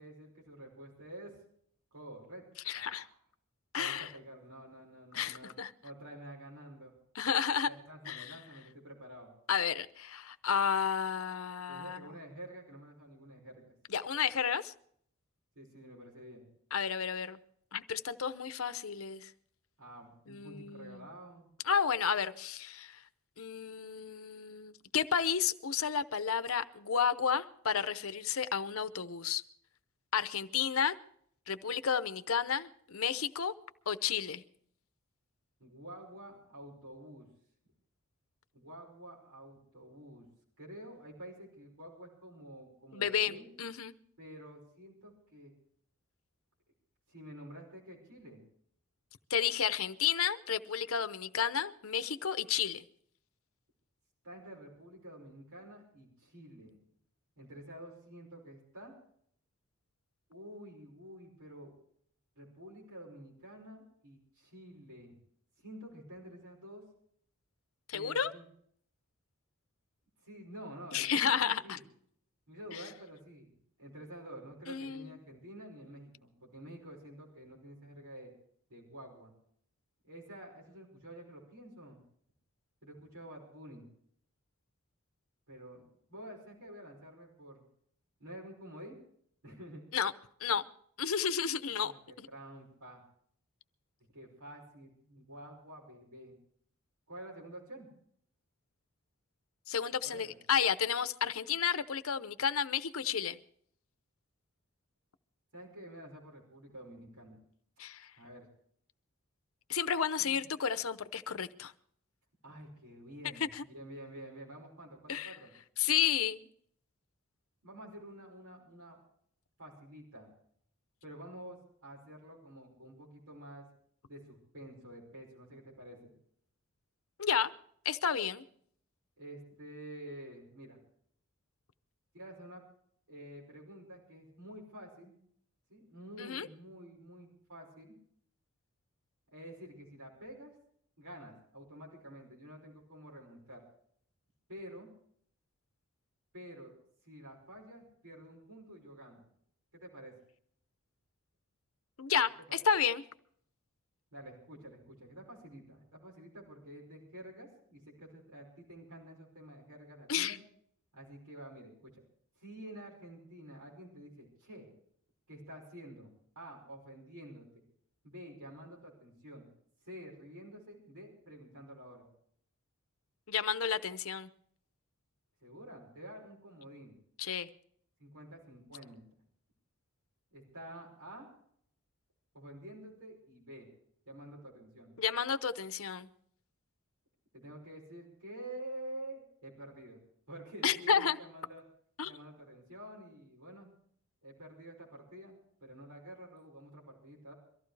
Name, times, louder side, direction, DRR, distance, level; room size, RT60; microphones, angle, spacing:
voice 1, 0.0-1.4 1.9-2.5 2.7-3.2 3.7-5.5 5.8-6.9 7.7-9.3 11.7-13.7 15.6-16.5 19.8-21.5 35.6-37.3 38.5-40.3 40.6-43.5 44.2-45.5 47.1-48.4 54.2-56.8 57.4-58.9 60.3-61.8 62.4-65.2 65.6-66.8 67.9-68.4 70.2-71.8 72.5-73.5 73.8-78.3 78.7-79.3 80.0-82.0 82.8-83.9 85.5-85.8 86.1-87.6 88.2-89.0 89.4-89.8 91.7-93.0 94.1-96.4 97.1-97.9 100.0-100.3 105.5-107.4 108.2-108.5 110.2-110.4 112.4-115.5 117.6-119.0 119.6-120.3 121.0-123.7 124.1-126.1 129.2-130.8 132.1-132.6 133.1-135.2 135.7-137.9 139.3-140.5 141.0-143.6 144.5-144.9 146.3-146.7 147.0-149.2 149.7-150.1 152.5-152.7 154.1-160.4 160.9-161.9 162.4-164.7 165.3-166.1 166.4-167.6 168.0-169.5 169.8-172.1 175.4-177.0 178.0-179.0 180.3-181.3 182.3-183.7 184.1-185.0 187.3-190.0 190.3-191.6 192.0-193.7 194.2-195.3 195.6-197.3, right 1 dB, 85° right, -2 dB, 5.4 m, -49 dB
voice 2, 2.7-3.0 3.7-4.1 5.1-5.7 7.1-7.7 8.1-8.3 9.5-12.0 13.9-14.7 16.7-17.4 17.7-19.3 20.3-21.0 21.7-23.0 23.4-29.4 30.1-31.0 31.5-33.5 33.9-34.4 42.9-43.9 49.3-52.8 67.9-68.3 70.9-71.8 74.7-75.1 89.9-90.1 90.4-90.6 91.0-91.9 92.2-92.3 99.7-103.4 107.8-108.1 109.7-111.7 113.5-113.6 115.1-115.4 115.8-116.4 127.2-127.5 127.8-128.4 136.2-136.5 152.0-153.0 160.1-160.4 173.3-174.3 177.2-177.5 185.0-186.1 190.6-191.2 192.0-192.1, left 7 dB, 70° left, 13 dB, 0.8 m, -32 dB
23.5 x 14.5 x 3.3 m, 0.64 s
head